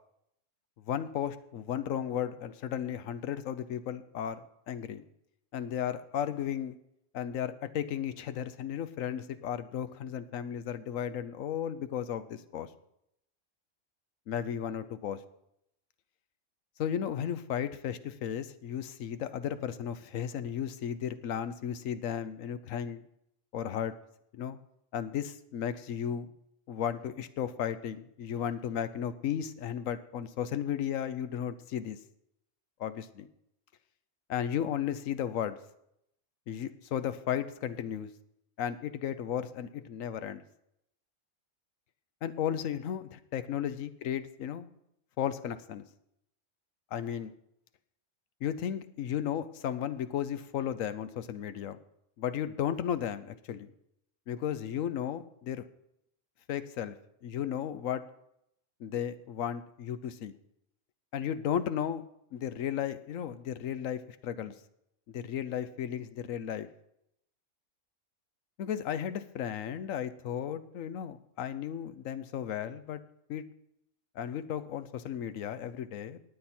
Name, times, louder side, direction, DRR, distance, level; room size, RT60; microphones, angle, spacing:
voice 1, 0.8-5.0 5.5-6.7 7.1-12.7 14.3-15.2 16.8-23.0 23.5-23.9 24.3-24.6 24.9-26.3 26.7-32.0 32.8-33.3 34.3-35.6 36.5-38.1 38.6-40.4 42.2-44.7 45.2-45.8 46.9-47.3 48.4-51.8 52.2-53.7 54.3-55.6 56.5-57.0 57.2-58.0 58.8-60.3 61.1-62.0 62.3-64.5 65.1-66.7 68.6-73.0 73.3-73.4 74.2-76.2, left 9 dB, 85° left, 12 dB, 1.1 m, -34 dB
19.0 x 7.8 x 4.4 m, 0.77 s
omnidirectional pair, 1.3 m